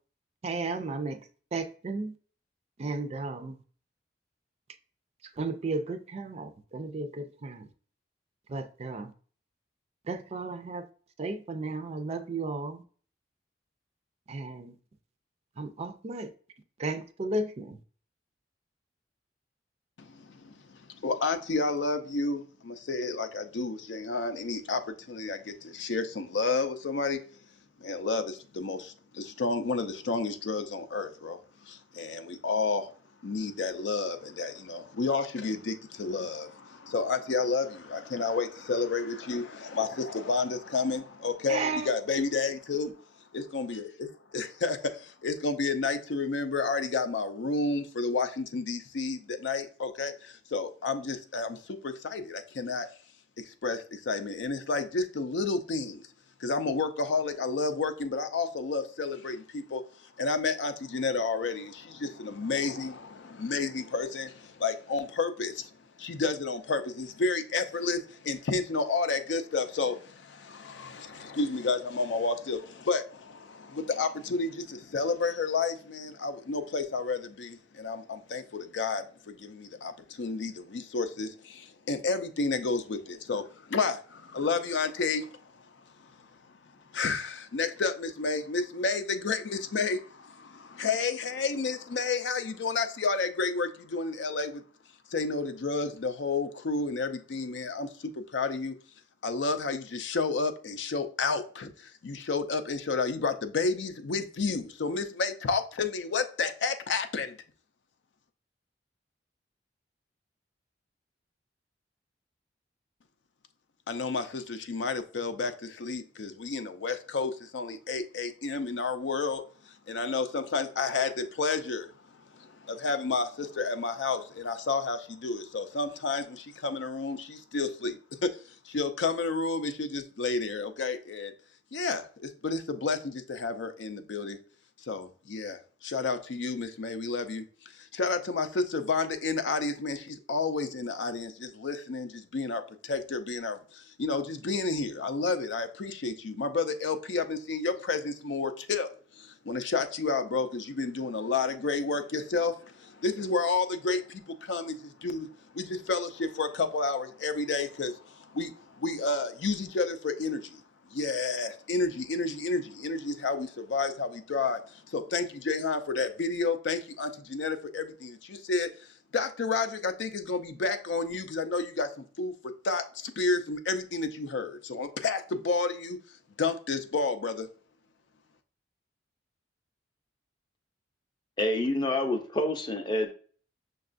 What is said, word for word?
have. I'm expecting, and um, it's going to be a good time. It's going to be a good time. But uh, that's all I have to say for now. I love you all, and I'm off mic. Thanks for listening. Well, Auntie, I love you. I'm going to say it like I do with Jahan. Any opportunity I get to share some love with somebody, man, love is the most, the strong, one of the strongest drugs on earth, bro. And we all need that love, and that, you know, we all should be addicted to love. So, Auntie, I love you. I cannot wait to celebrate with you. My sister Vonda's coming, okay? We got baby daddy, too. It's gonna be a, it's, it's gonna be a night to remember. I already got my room for the Washington D C that night. Okay, so I'm just I'm super excited. I cannot express excitement, and it's like just the little things. Because I'm a workaholic. I love working, but I also love celebrating people. And I met Auntie Janetta already, and she's just an amazing, amazing person. Like on purpose, she does it on purpose. It's very effortless, intentional, all that good stuff. So, excuse me, guys, I'm on my walk still, but with the opportunity just to celebrate her life, man, I, no place I'd rather be. And I'm, I'm thankful to God for giving me the opportunity, the resources, and everything that goes with it. So, mwah, I love you, Auntie. Next up, Miss May. Miss May, the great Miss May. Hey, hey, Miss May, how you doing? I see all that great work you're doing in L A with Say No to Drugs, the whole crew and everything, man. I'm super proud of you. I love how you just show up and show out. You showed up and showed out. You brought the babies with you. So, Miss May, talk to me. What the heck happened? I know my sister, she might have fell back to sleep because we in the West Coast. It's only eight a.m. in our world. And I know sometimes I had the pleasure of having my sister at my house, and I saw how she do it. So sometimes when she come in the room, she still sleep. She'll come in the room and she'll just lay there, okay? And yeah, it's, but it's a blessing just to have her in the building. So yeah, shout out to you, Miss May. We love you. Shout out to my sister Vonda in the audience, man. She's always in the audience, just listening, just being our protector, being our, you know, just being in here. I love it. I appreciate you. My brother L P, I've been seeing your presence more too. Want to shout you out, bro, because you've been doing a lot of great work yourself. This is where all the great people come and just do, we just fellowship for a couple hours every day because we we uh, use each other for energy. Yes, energy, energy, energy. Energy is how we survive, is how we thrive. So thank you, Jahan, for that video. Thank you, Auntie Janetta, for everything that you said. Doctor Roderick, I think it's going to be back on you because I know you got some food for thought, spirit from everything that you heard. So I'm going to pass the ball to you. Dunk this ball, brother. Hey, you know, I was posting at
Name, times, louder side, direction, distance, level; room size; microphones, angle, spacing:
voice 1, 0.4-1.2 1.5-2.1 2.8-3.6 5.4-7.7 8.5-9.1 10.1-10.8 11.2-12.8 14.3-14.7 15.6-16.3 16.8-17.8 41.5-41.9, right 3 dB, 35° right, 0.4 m, -34 dB
voice 2, 20.0-27.2 27.8-31.4 31.6-32.9 33.2-42.9 43.3-52.9 53.4-56.0 56.4-59.8 60.2-65.7 66.0-85.4 86.0-86.3 86.9-94.6 95.1-98.7 99.2-107.4 113.9-128.4 128.6-131.3 131.7-134.4 134.9-137.4 137.7-155.3 155.5-160.6 160.9-172.3 172.6-176.0 176.4-177.5, left 4 dB, 80° left, 0.5 m, -31 dB
voice 3, 181.4-183.1, left 1 dB, 25° left, 0.5 m, -28 dB
6.3 x 2.3 x 2.5 m
head